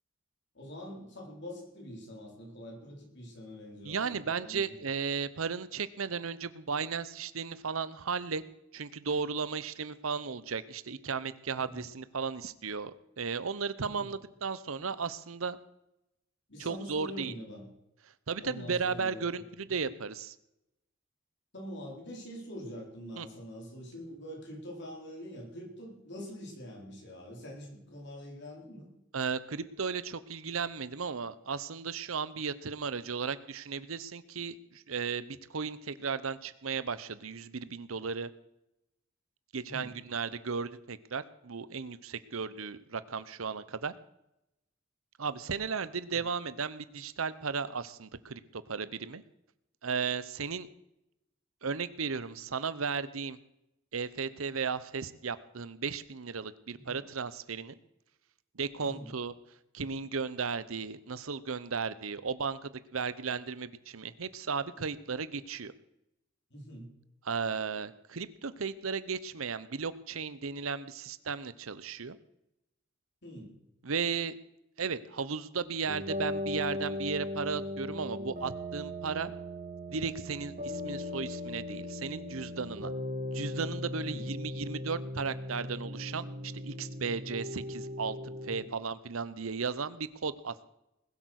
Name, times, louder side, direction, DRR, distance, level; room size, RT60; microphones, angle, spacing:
voice 1, 0.5-4.6 11.5-11.9 13.8-14.1 16.5-17.7 18.4-19.7 21.5-28.9 39.7-40.0 46.1-46.2 56.7-57.0 58.8-59.1 66.5-66.9 73.2-73.6 84.0-84.3 88.4-88.7, equal, 60° left, -1 dB, 4.6 m, -45 dB
voice 2, 3.8-8.4 8.7-15.6 16.6-17.3 18.3-20.3 23.2-23.3 29.1-38.3 39.5-43.9 45.2-49.2 49.8-50.7 51.6-53.4 53.9-57.7 58.6-59.3 59.7-65.7 67.2-72.2 73.8-74.4 74.8-79.3 79.9-82.9 83.3-90.7, right 5 dB, 85° right, 15 dB, 0.8 m, -35 dB
sound 1, 75.9-88.6, left 1 dB, 40° right, 3.0 m, -38 dB
20.0 x 8.2 x 6.5 m, 0.84 s
head